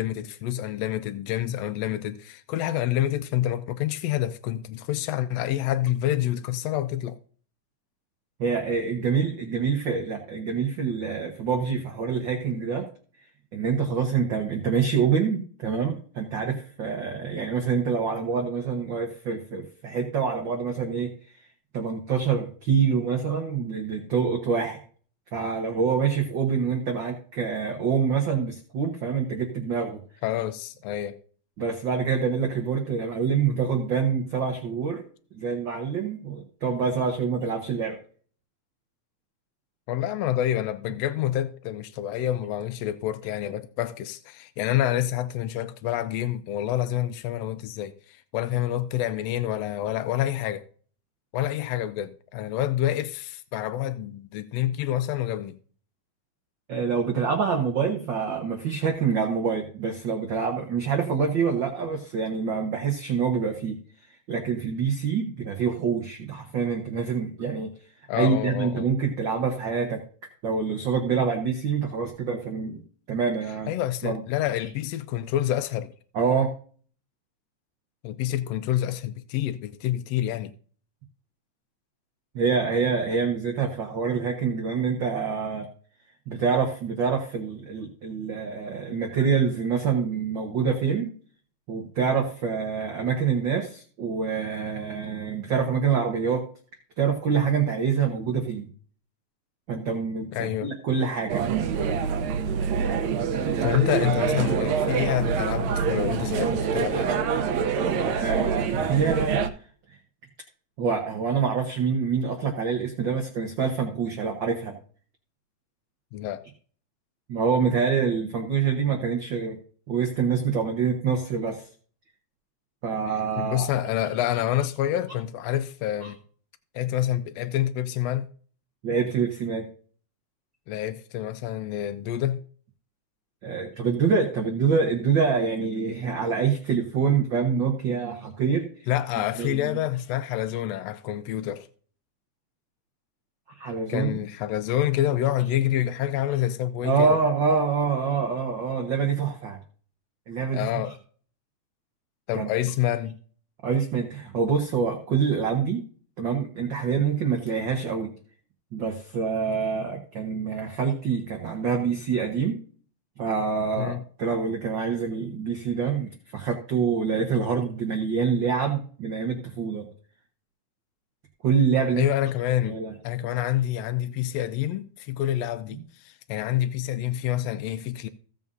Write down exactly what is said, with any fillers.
unlimited فلوس، unlimited gyms، unlimited كل حاجة unlimited. فانت ما ما كانش في هدف، كنت بتخش عند اي حد الفيلج وتكسرها وتطلع. هي الجميل الجميل في لا الجميل في ال... في بابجي في حوار الهاكينج ده، ان انت خلاص انت انت ماشي اوبن تمام. فانت عارف آه، يعني مثلا انت لو على بعد مثلا واقف في في- في حته وعلى بعد مثلا ايه تمنتاشر كيلو مثلا بتلقط واحد. فلو هو ماشي في اوبن وانت معاك آه، اوم مثلا بسكوب فاهم انت جبت دماغه. خلاص ايوه. بس بعد كده تعمل لك ريبورت يا معلم وتاخد بان سبع شهور زي المعلم، وتقعد بقى سبع شهور ما تلعبش اللعبه. والله يا عم انا طيب، انا بجيب موتات مش طبيعيه وما بعملش ريبورت، يعني بك- بفكس. يعني انا لسه حتى من شويه كنت بلعب جيم، والله العظيم انا مش فاهم انا موت ازاي، ولا فاهم الواد طلع منين، ولا ولا ولا اي حاجه، ولا اي حاجه بجد. انا الواد واقف على بعد اتنين كيلو مثلا وجابني. آه، لو بتلعبها على الموبايل فمفيش هاكينج على الموبايل، بس لو بتلعب مش عارف والله فيه ولا لا، بس يعني ما بحسش ان هو بيبقى فيه. لكن في البي سي بيبقى فيه وحوش، انت حرفيا انت لازم يعني اه اي اه لعبه اه انت اه. ممكن تلعبها في حياتك لو اللي قصادك بيلعب على البي سي انت خلاص كده في تمام انا ايوه اصل لا خلاص. لا، البي سي الكنترولز اسهل. اه البي سي الكنترولز اسهل بكتير بكتير بكتير يعني. هي هي هي ميزتها في حوار الهاكينج ده ان انت بتعرف بتعرف ال- ال- ال- الماتيريالز مثلا موجودة فين، وبتعرف آه، أماكن الناس، وبتعرف أماكن العربيات، بتعرف كل حاجة أنت عايزها موجودة فين. فأنت م- بتسهل ايوه. لك كل حاجة. طب انت انت مثلا في ايه العاب بتدخلها وانت صغير كنت بتلعب العاب؟ آه، هي هو هو أنا معرفش مين مين أطلق عليه الاسم ده، بس كان اسمها الفنكوشة لو عارفها. لا. ما هو متهيألي الفنكوشة دي ما كانتش وسط الناس بتوع مدينة نصر بس. ف بص انا لا، انا وانا صغير كنت عارف آم، لعبت مثلا، لعبت انت بيبسي مان؟ لعبت بيبسي مان. لعبت مثلا الدودة. آه، طب الدودة طب الدودة الدودة يعني على أي تليفون فاهم نوكيا حقير. لا، في لعبة اسمها حلزونة على الكمبيوتر. حلزون. كان حلزون كده ويقعد يجري، حاجة عاملة زي آه سابواي كده. آه آه آه آه آه اللعبة دي تحفة. اللعبة دي تحفة. اه. طب كان ايس مان؟ ايس مان. هو بص هو كل الألعاب دي تمام أنت حاليا ممكن ما تلاقيهاش قوي، بس آه كان خالتي كان عندها بي سي قديم، مم. فقلت لها بقول لك أنا عايز البي سي ده، فاخدته لقيت الهارد مليان لعب من أيام الطفولة. كل اللعب اللي أنت ايوه انا كمان، تتخيلها. انا كمان عندي عندي بي سي قديم فيه كل اللعب دي. يعني عندي بي سي قديم فيه مثلا ايه، فيه كليب،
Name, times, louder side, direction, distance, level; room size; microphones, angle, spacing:
voice 1, 0.0-7.2 30.2-31.2 39.9-50.6 51.3-55.6 68.1-68.9 73.7-75.9 78.0-80.5 100.3-100.7 103.6-107.1 116.1-116.4 123.1-126.2 126.7-128.3 130.7-132.4 138.9-141.7 143.9-147.2 150.5-150.9 152.3-153.2 163.8-164.0 171.9-172.8 173.0-178.1, left 12 dB, 80° left, 1.5 m, -27 dB
voice 2, 8.4-12.8 13.5-21.1 21.7-24.8 25.3-30.0 31.6-35.0 35.3-38.0 56.7-63.8 64.3-67.7 68.1-70.0 70.4-72.8 73.1-73.7 74.0-74.2 76.1-76.5 82.3-85.7 86.3-91.1 91.7-96.5 97.0-98.7 99.7-101.4 108.1-109.4 110.8-114.8 117.3-119.6 119.9-121.7 122.8-123.7 126.0-126.1 128.8-129.7 133.4-138.7 139.4-139.7 143.5-144.2 146.8-149.6 150.3-150.6 152.3-152.5 153.6-155.9 156.2-158.1 158.7-162.6 163.2-169.9 171.4-172.1 172.6-172.9, right 6 dB, 55° right, 1.4 m, -26 dB
sound 1, 101.3-109.5, right 6 dB, 75° right, 2.1 m, -25 dB
15.5 x 7.4 x 2.7 m
omnidirectional pair, 3.4 m